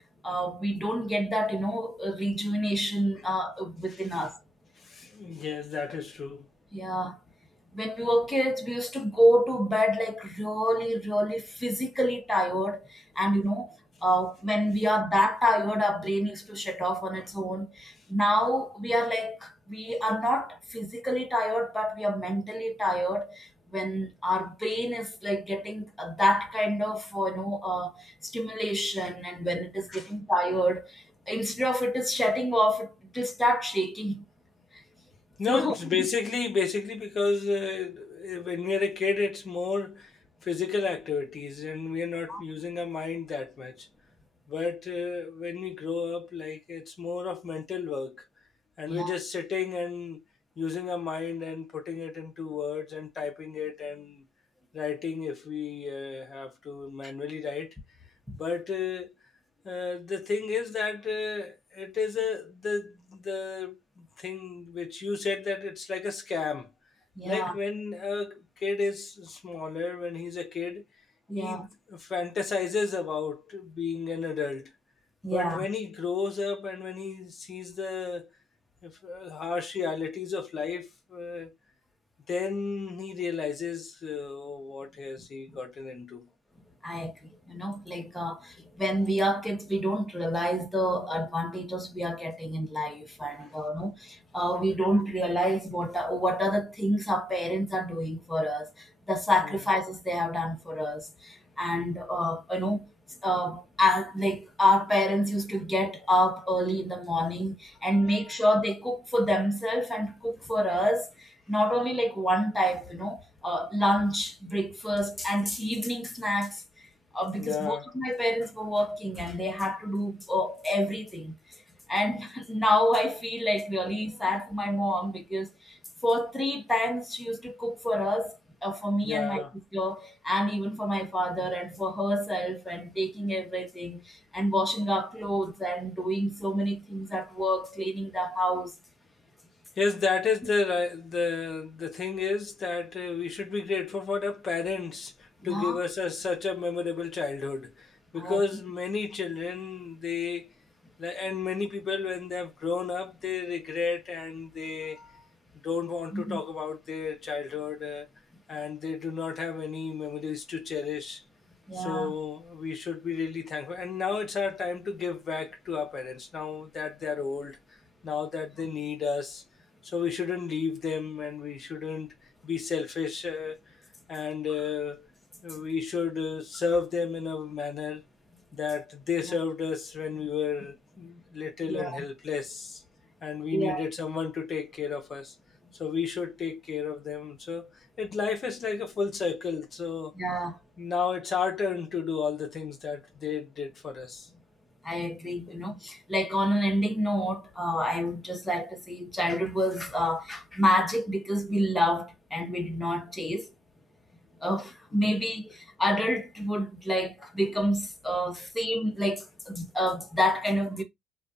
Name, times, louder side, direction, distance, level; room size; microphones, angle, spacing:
voice 1, 0.2-4.4 6.7-7.2 7.7-34.2 34.7-34.8 35.5-36.1 42.3-42.4 48.9-49.1 57.0-57.1 58.3-58.4 67.2-67.5 71.3-71.7 75.2-75.7 86.8-102.9 103.2-116.6 117.1-121.4 121.9-125.8 126.0-129.4 129.7-138.7 145.4-145.8 148.2-148.4 156.1-156.4 161.7-162.1 181.7-182.0 183.5-183.8 190.2-190.6 194.8-203.5 204.4-210.8, equal, 10° left, 0.8 m, -28 dB
voice 2, 3.9-4.2 4.8-6.4 29.9-30.1 35.4-40.1 40.4-43.9 44.5-48.2 48.8-50.2 50.6-54.2 54.7-57.7 58.4-59.1 59.6-66.7 67.2-70.8 71.4-74.7 75.3-78.3 78.8-81.5 82.3-86.3 93.2-93.5 107.9-108.2 117.4-117.9 129.0-129.5 139.8-150.5 151.0-155.3 155.6-158.1 158.5-161.2 161.7-167.8 168.0-169.4 169.8-172.1 172.4-173.6 174.1-175.1 175.4-178.0 178.6-182.8 183.2-185.3 185.8-190.1 190.8-194.3 195.5-195.6 205.0-205.1 208.3-208.5, left 5 dB, 40° left, 0.6 m, -32 dB
2.3 x 2.2 x 2.6 m
supercardioid pair, 75°, 0 cm